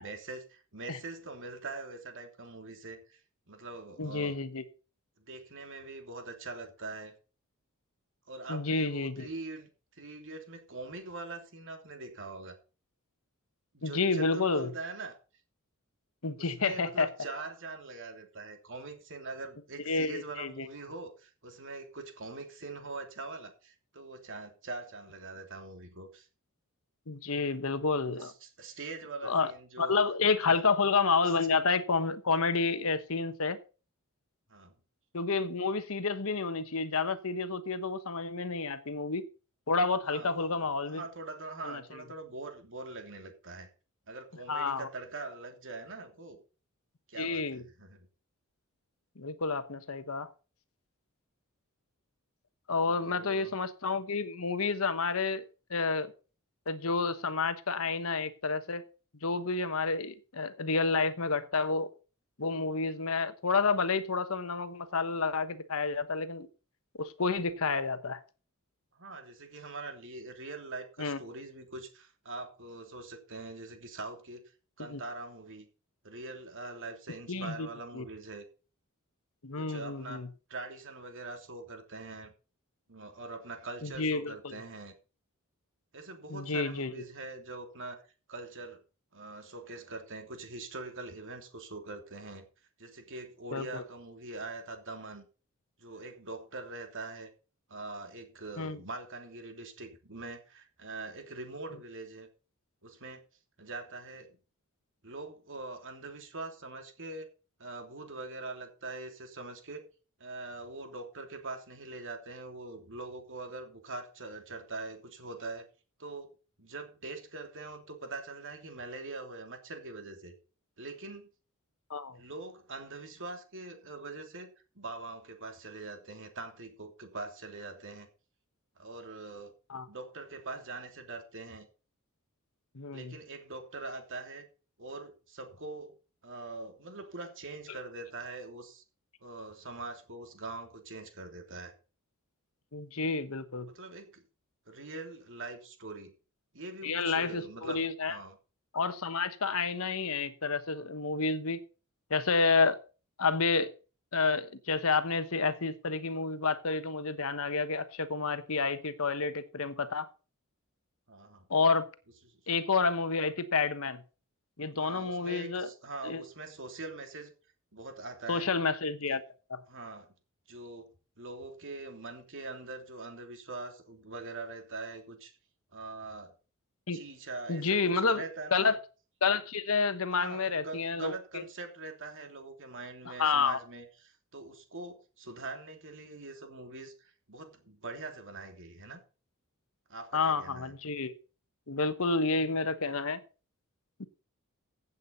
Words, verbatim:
Message message तो मिलता है वैसा टाइप का मूवी से, मतलब जी अ, जी जी देखने में भी बहुत अच्छा लगता है। और जी आपने वो जी जी थ्री थ्री इडियट्स में कॉमिक वाला सीन आपने देखा होगा, जो जी चतुर बिल्कुल बोलता है ना, जी उसमें मतलब चार चांद लगा देता है। कॉमिक सीन अगर एक जी सीरियस वाला जी जी मूवी हो, उसमें कुछ कॉमिक सीन हो अच्छा वाला, तो वो चार चार चांद लगा देता है मूवी को। जी बिल्कुल। स- स्टेज वाला अ, सीन जो मतलब एक अ, हल्का फुल्का माहौल बन जाता है कॉमेडी सीन से, हाँ क्योंकि मूवी सीरियस भी नहीं होनी चाहिए, ज्यादा सीरियस होती है तो वो समझ में नहीं आती मूवी, थोड़ा बहुत हाँ हल्का फुल्का माहौल भी हाँ थोड़ा थोड़ा होना हाँ थोड़ा चाहिए। थोड़ा बोर बोर लगने लगता है, अगर कॉमेडी का हाँ तड़का लग जाए ना वो, क्या बात जी है। बिल्कुल आपने सही कहा। और मैं तो ये तो समझता हूँ कि मूवीज हमारे अ, जो समाज का आईना है एक तरह से, जो भी हमारे रियल लाइफ में घटता है वो वो मूवीज में थोड़ा सा, भले ही थोड़ा सा नमक मसाला लगा के दिखाया जाता है, लेकिन उसको ही दिखाया जाता है। हाँ, जैसे कि हमारा रियल लाइफ का हम्म स्टोरीज भी कुछ आप अ, सोच सकते हैं, जैसे कि साउथ के हम्म, कंतारा मूवी रियल लाइफ से जी इंस्पायर जी वाला जी मूवीज है। कुछ हम्म हम्म अपना हम्म, ट्रेडिशन वगैरह शो करते हैं अ, और अपना कल्चर जी शो करते बिल्कुल हैं। ऐसे बहुत जी सारे जी जी मूवीज है जो अपना कल्चर शोकेस करते हैं, कुछ हिस्टोरिकल इवेंट्स को शो करते हैं। जैसे कि एक ओडिया बिल्कुल का मूवी आया था दमन, जो एक डॉक्टर रहता है अ, एक हम्म अ, मालकानगिरी डिस्ट्रिक्ट में, अ, एक रिमोट विलेज है, उसमें जाता है। लोग अ, अंधविश्वास समझ के अ, भूत वगैरह लगता है ऐसे समझ के अ, वो डॉक्टर के पास नहीं ले जाते हैं। वो लोगों को अगर बुखार च- चढ़ता है कुछ होता है, तो जब टेस्ट करते हैं तो पता चलता है कि मलेरिया हुआ है मच्छर की वजह से। लेकिन हाँ लोग अंधविश्वास के अ, वजह से बाबाओं के पास चले जाते हैं, तांत्रिकों के पास चले जाते हैं, और हाँ डॉक्टर के पास जाने से डरते हैं। हम्म लेकिन एक डॉक्टर आता है और सबको अ, मतलब पूरा चेंज कर देता है, उस अ, समाज को उस गांव को चेंज कर देता है। जी बिल्कुल। मतलब एक रियल लाइफ स्टोरी, ये भी रियल कुछ लाइफ अ, मतलब स्टोरीज हैं हाँ और समाज का आईना ही है एक तरह से मूवीज भी। जैसे अभी अ, जैसे आपने ऐसी ऐसी इस तरह की मूवी बात करी तो मुझे ध्यान आ गया कि अक्षय कुमार की आई थी टॉयलेट एक प्रेम कथा, हाँ हाँ और उस, एक और मूवी आई थी पैडमैन। ये हाँ दोनों उसमें मूवीज एक हाँ उसमें सोशल मैसेज बहुत आता है सोशल मैसेज दिया कि गया था। हाँ, जो लोगों के मन के अंदर जो अंधविश्वास वगैरह रहता है, कुछ आ, चीचा ऐसा जी कुछ मतलब रहता है ना। गलत गलत चीजें दिमाग हाँ में ग, रहती हैं लोगों गलत के। कंसेप्ट रहता है लोगों के माइंड में समाज हाँ में, तो उसको सुधारने के लिए ये सब मूवीज बहुत बढ़िया से बनाई गई है ना। आपका क्या हाँ कहना हाँ है? जी बिल्कुल यही मेरा कहना है।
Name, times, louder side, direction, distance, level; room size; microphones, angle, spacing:
voice 1, 0.0-3.2 3.5-4.3 5.2-7.1 8.3-12.6 13.7-15.2 16.4-26.3 28.2-29.9 30.5-30.6 31.2-31.3 34.5-34.8 40.1-43.7 44.1-46.4 47.1-48.1 52.9-53.5 68.9-74.4 74.8-75.7 76.0-78.4 79.6-82.3 82.9-84.9 85.9-88.0 88.3-88.8 89.1-92.4 92.8-95.3 95.8-97.3 97.7-102.3 102.8-103.2 103.6-104.4 105.0-107.3 107.6-109.9 110.2-115.6 116.0-120.3 120.8-121.3 122.1-128.1 128.8-129.5 129.9-131.7 132.9-134.5 134.8-136.0 136.2-138.8 139.2-141.7 143.7-144.2 144.7-146.1 146.5-148.4 161.1-161.5 162.3-162.4 164.8-167.3 167.7-168.5 169.7-170.1 170.5-170.9 171.2-175.3 175.7-176.3 176.9-177.8 178.1-178.8 180.1-189.0 189.9-190.7, right 3 dB, 60° right, 3.1 m, -43 dB
voice 2, 4.0-4.6 8.5-9.3 13.8-14.7 16.2-17.1 19.9-20.7 27.1-28.3 29.2-29.5 29.8-33.6 35.1-39.3 39.7-41.0 41.6-41.8 44.5-44.9 47.2-47.6 49.2-50.3 52.7-56.1 56.7-58.8 59.2-61.9 62.4-66.5 67.0-68.2 71.0-71.2 74.9-75.0 77.3-77.7 77.9-78.0 79.4-80.3 83.8-84.6 86.3-86.9 93.5-93.8 98.6-98.8 121.9-122.2 129.7-129.9 132.7-133.1 137.7-137.8 142.7-143.7 146.8-148.2 148.7-151.6 152.1-152.8 153.2-153.7 154.1-160.1 161.5-161.9 162.5-164.0 164.6-165.7 166.0-166.2 168.3-169.2 169.5-169.6 176.9-177.0 177.5-178.2 178.5-178.8 179.2-181.4 183.0-183.6 190.1-191.1 191.7-193.2 194.0-194.1, left 4 dB, 70° left, 1.2 m, -29 dB
15.5 x 8.5 x 4.1 m
head